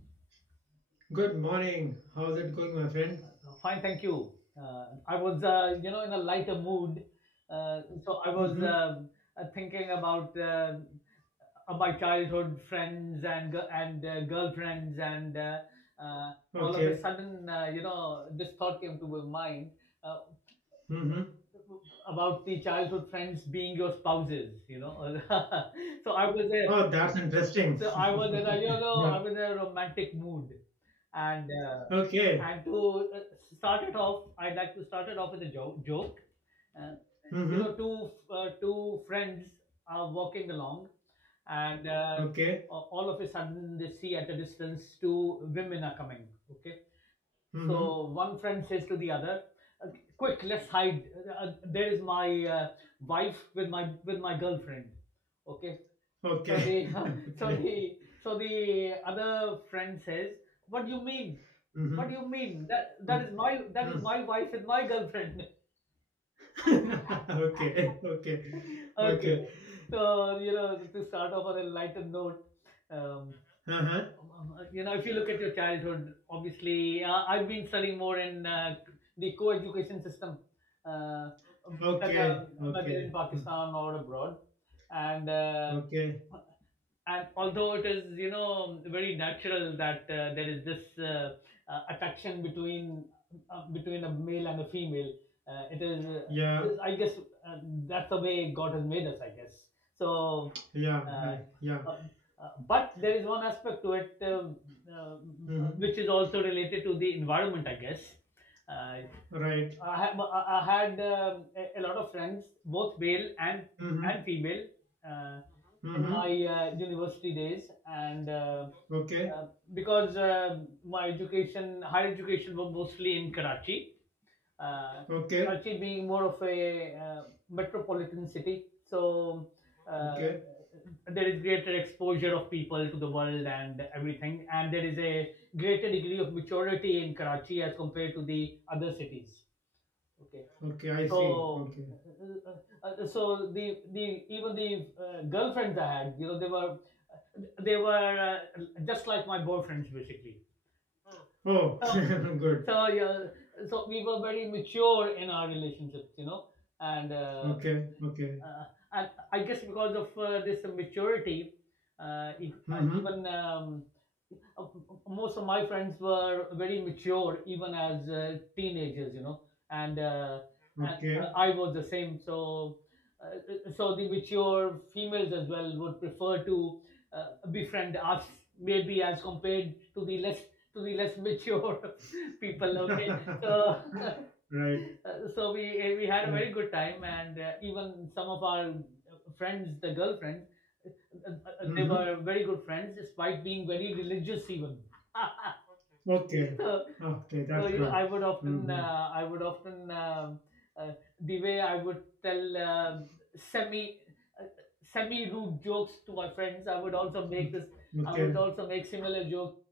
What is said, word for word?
Good morning. How's it going, my friend? Uh, Fine, thank you. Uh, I was, uh, you know, in a lighter mood, uh, so I was Mm-hmm. um, uh, thinking about uh, uh, my childhood friends and gi- and uh, girlfriends, and uh, uh, all of a Okay. sudden, uh, you know, this thought came to my mind uh, Mm-hmm. about the childhood friends being your spouses. You know, so I was a Oh, that's interesting. so I was in a you know I Yeah. was in a romantic mood, and uh, Okay. and to uh, start it off, I'd like to start it off with a joke. Joke, uh, you know, Mm-hmm. two uh, two friends are walking along, and uh, Okay. all of a sudden they see at a distance two women are coming. Okay, Mm-hmm. so one friend says to the other, "Uh, "Quick, let's hide. Uh, there is my uh, wife with my with my girlfriend." Okay, so Okay. the so Okay. the so the other friend says, "What do you mean? What do Mm-hmm. you mean? That that is Okay. my that is Mm. my wife with my girlfriend." Okay. Okay. Okay, Okay. so you know, to start off on a lighter note, um, Uh-huh. um, you know, if you look at your childhood, obviously, uh, I've been studying more in uh, the co-education system, uh, whether, Okay. whether in Okay. Mm. Pakistan or abroad, and uh, Okay. and although it is, you know, very natural that uh, there is this uh, uh, attraction between uh, between a male and a female, uh, it is uh, it Yeah. is, I guess, uh, that's the way God has made us, I guess. So Yeah. uh, I, yeah. uh, uh, but there is one aspect to it, um, uh, Mm-hmm. which is also related to the environment, I guess. uh, Right. I, ha- I I had um, a, a lot of friends, both male and and Mm-hmm. female, uh, in my Mm-hmm. uh, university days, and uh, Okay. uh, because uh, my education, higher education, was mostly in Karachi. Uh, Okay. Karachi being more of a uh, metropolitan city, so uh, Okay. there is greater exposure of people to the world and everything, and there is a greater degree of maturity in Karachi as compared to the other cities. Okay, Okay. I see. so Okay. uh, uh, uh, so the the even the uh, girlfriends I had, you know, they were they were uh, just like my boyfriends, basically. Oh, So, good. so yeah, so we were very mature in our relationships, you know, and uh, Okay. Okay. uh, and I guess because of uh, this maturity, uh, e- uh, Mm-hmm. even um, uh, most of my friends were very mature, even as uh, teenagers, you know, and uh, and uh, Okay. I was the same. So, uh, so the mature females as well would prefer to uh, befriend us, maybe as compared to the less to the less mature people. Okay, so Right. uh, so we eh, we had a very good time, and uh, even some of our uh, friends, the girlfriends, uh, uh, they Mm-hmm. were very good friends despite being very religious even. Okay. so Okay. so That's you know, I good. would often Mm-hmm. uh, I would often um, uh, the way I would tell um semi uh, semi rude jokes to my friends, I would also make this I would Okay. also make similar jokes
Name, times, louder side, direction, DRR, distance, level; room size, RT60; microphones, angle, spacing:
voice 1, 1.1-3.2 8.4-8.7 16.5-17.0 20.9-21.3 21.9-22.0 26.7-27.8 28.9-29.1 31.9-32.4 37.3-37.7 42.2-42.6 47.5-47.9 56.2-56.7 57.0-57.1 57.4-57.6 61.7-62.1 63.1-63.2 63.8-64.0 66.4-69.4 69.6-69.8 73.7-74.1 81.8-82.3 82.6-83.0 83.3-83.4 85.7-86.1 96.3-96.7 100.7-101.9 105.5-105.8 109.3-109.8 113.8-114.1 115.8-116.2 118.9-119.3 125.1-125.5 130.0-130.4 140.6-141.9 151.4-152.7 157.4-158.4 162.7-163.1 170.8-171.3 182.9-183.4 183.9-184.0 184.5-184.9 186.2-186.4 191.6-192.0 196.0-196.6 197.0-197.9 198.4-198.8 207.4-207.5 207.9-208.4, equal, 70° right, -3 dB, 1.2 m, -31 dB
voice 2, 3.4-4.3 4.6-7.0 7.5-9.1 9.4-10.9 11.7-16.3 16.6-19.7 20.0-20.2 21.7-26.7 27.8-30.6 31.1-31.9 32.4-33.2 33.6-36.1 36.7-37.0 37.2-39.5 39.9-40.9 41.5-42.2 42.7-46.3 46.6-46.7 47.7-49.4 49.8-49.9 50.2-54.9 55.5-55.7 56.5-57.9 58.2-60.3 60.7-61.4 61.9-65.4 67.1-67.2 67.5-67.6 68.5-69.5 69.9-72.3 72.9-73.4 74.3-80.4 80.8-84.4 84.9-85.7 87.1-93.0 93.3-95.1 95.5-99.6 100.0-100.5 101.1-101.3 101.9-102.1 102.4-108.1 108.7-109.2 109.8-113.6 114.0-114.7 115.0-115.4 115.9-118.8 119.3-123.8 124.6-125.0 125.4-128.6 128.9-129.4 129.9-139.4 140.3-140.4 141.1-146.8 147.1-150.3 151.1-151.2 151.8-152.0 152.7-156.4 156.8-157.7 158.4-161.5 162.0-163.8 164.6-169.4 169.7-170.4 170.8-172.7 173.2-180.4 180.7-181.8 182.1-183.1 183.4-184.2 184.7-190.4 191.1-194.8 195.1-195.5 196.3-197.0 197.5-200.4 200.8-200.9 201.2-202.0 202.2-203.1 203.3-203.9 204.4-204.5 204.8-209.5, left 1 dB, 10° left, 0 dB, 0.6 m, -34 dB
6.0 x 2.6 x 2.4 m, 0.39 s
head